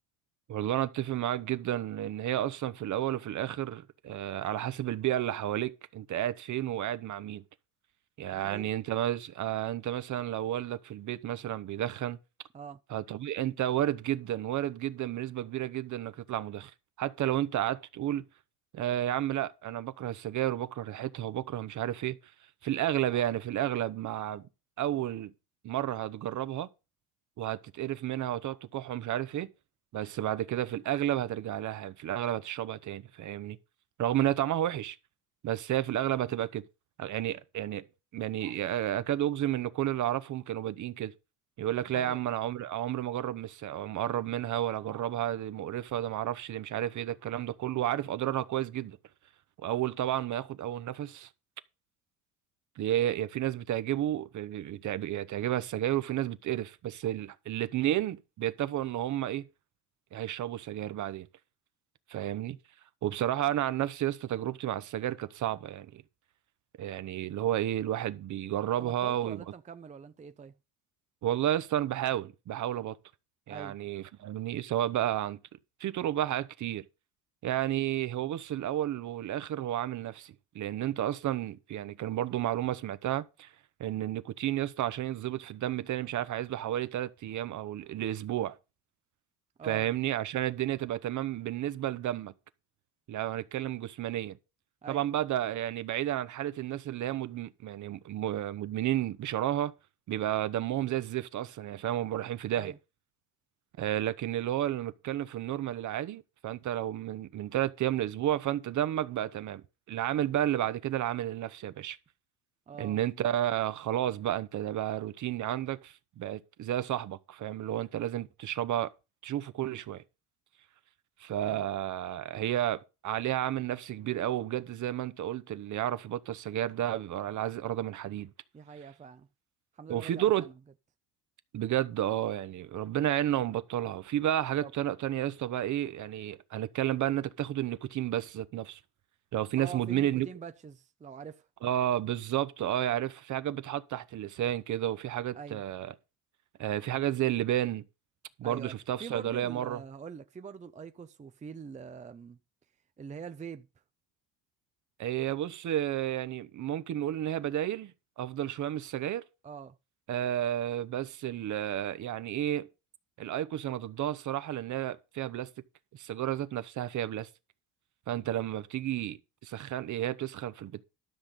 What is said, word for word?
والله انا اتفق معاك جدا ان هي اصلا في الاول وفي الاخر آه، على حسب البيئه اللي حواليك، انت قاعد فين وقاعد مع مين. دي يعني حقيقة. انت مس... آه، انت مثلا لو والدك في البيت مثلا بيدخن، اه. فطبيعي انت وارد جدا وارد جدا بنسبه كبيره جدا انك تطلع مدخن، حتى لو انت قعدت تقول آه يا عم لا انا بكره السجاير وبكره ريحتها وبكره مش عارف ايه. في الاغلب يعني في الاغلب مع اول مره هتجربها وهتتقرف منها وتقعد تكح ومش عارف ايه، بس بعد كده في الاغلب هترجع لها، في الاغلب هتشربها تاني، فاهمني؟ رغم ان هي طعمها وحش، بس هي في الاغلب هتبقى كده. يعني يعني يعني اكاد اجزم ان كل اللي اعرفهم كانوا بادئين كده، يقول دي لك لا يا حقيقة. عم انا عمري عمري ما اجرب مس مقرب منها ولا اجربها، دي مقرفه، ده ما اعرفش، دي مش عارف ايه، ده الكلام ده كله، وعارف اضرارها كويس جدا. واول طبعا ما ياخد اول نفس، يا يا في ناس بتعجبه بتع- بتعجبها السجاير، وفي ناس بتقرف، بس ال- الاتنين بيتفقوا ان هم ايه، هيشربوا سجاير بعدين، فاهمني؟ وبصراحة انا عن نفسي يا اسطى تجربتي مع السجاير كانت صعبة يعني. يعني اللي هو ايه، الواحد انت بيجربها بطلت ولا انت ويبقى. مكمل ولا انت ايه طيب؟ والله يا اسطى انا بحاول بحاول ابطل، ايوه. يعني فاهمني، سواء بقى عن في طرق بقى، حاجات كتير. يعني هو بص، الاول والاخر هو عامل نفسي، لان انت اصلا يعني كان برضو معلومة سمعتها ان النيكوتين يا اسطى عشان يتظبط في الدم تاني مش عارف، عايز له حوالي تلات ايام او ال- الاسبوع، اه. فاهمني؟ عشان الدنيا تبقى تمام بالنسبة لدمك، لو هنتكلم جسمانيا. ايوه. طبعا بقى ده يعني بعيدا عن حالة الناس اللي هي مدم... يعني م- مدمنين بشراهة، بيبقى دمهم زي الزفت اصلا، يعني فاهم، هم رايحين في ايوه. داهية. آه لكن اللي هو اللي بنتكلم في النورمال العادي، فانت لو من من ثلاث ايام لاسبوع فانت دمك بقى تمام. العامل بقى اللي بعد كده العامل النفسي يا باشا، ان اه. انت خلاص بقى انت ده بقى روتين عندك، بقت زي صاحبك، فاهم؟ اللي هو انت لازم تشربها تشوفه كل شوية. فهي عليها عامل نفسي كبير قوي بجد، زي ما انت قلت، اللي يعرف يبطل السجاير ده بيبقى العايز إرادة من حديد. دي حقيقة فعلا. الحمد لله وفي الواحد يعرف عنه طرق بجد. بجد، اه يعني ربنا يعيننا ونبطلها. وفي بقى يا حاجات رب. تانية تانية يا اسطى بقى ايه، يعني هنتكلم بقى ان انت تاخد النيكوتين بس ذات نفسه. لو في ناس اه، في مدمنة النيك... النيكوتين باتشز لو عارفها. اه بالظبط، اه يعرف، في حاجات بتحط تحت اللسان كده، وفي حاجات ايوه. آه آه في حاجات زي اللبان، برضو ايوه، شفتها في في برضو صيدلية ال... مرة. هقول لك في برضو الايكوس، وفي ال... اللي هي الفيب. هي بص آه، يعني ممكن نقول ان هي بدايل افضل شوية من السجاير. اه. آه بس ال يعني ايه، الايكوس انا ضدها الصراحه، لانها فيها بلاستيك، السيجاره ذات نفسها فيها بلاستيك. فانت لما بتيجي تسخن، إيه، هي بتسخن في البت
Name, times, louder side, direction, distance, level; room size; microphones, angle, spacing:
voice 1, 0.5-7.4 8.2-12.2 12.9-16.7 17.0-18.2 18.7-22.2 22.6-24.4 24.8-25.3 25.6-26.7 27.4-29.5 29.9-33.6 34.0-35.0 35.4-36.6 37.0-37.8 38.1-41.1 41.6-49.0 49.6-51.3 52.8-59.5 60.1-61.3 62.1-62.6 63.0-66.0 66.8-69.4 71.2-73.0 73.5-75.4 75.8-76.8 77.4-83.5 83.8-88.6 89.6-92.3 93.1-94.4 94.9-99.7 100.1-102.7 103.8-112.0 112.8-118.9 119.2-120.0 121.2-128.3 129.9-130.4 131.5-138.8 139.3-140.3 141.6-145.9 146.6-147.8 148.4-149.8 155.0-157.9 158.2-159.2 160.1-162.7 163.2-165.5 165.9-167.3 168.1-170.8, right 12 dB, 50° right, 1.0 m, -31 dB
voice 2, 8.3-8.7 12.5-12.8 41.8-42.2 68.8-70.5 73.5-73.8 89.6-89.9 94.8-95.1 102.5-102.8 112.7-113.0 121.4-121.6 128.5-129.3 129.7-130.5 134.5-134.7 139.6-141.5 145.3-145.6 148.4-152.4 153.0-153.7 159.4-159.8, right 6 dB, 20° right, 0.6 m, -44 dB
12.5 x 5.9 x 5.3 m
supercardioid pair, 85°, 38 cm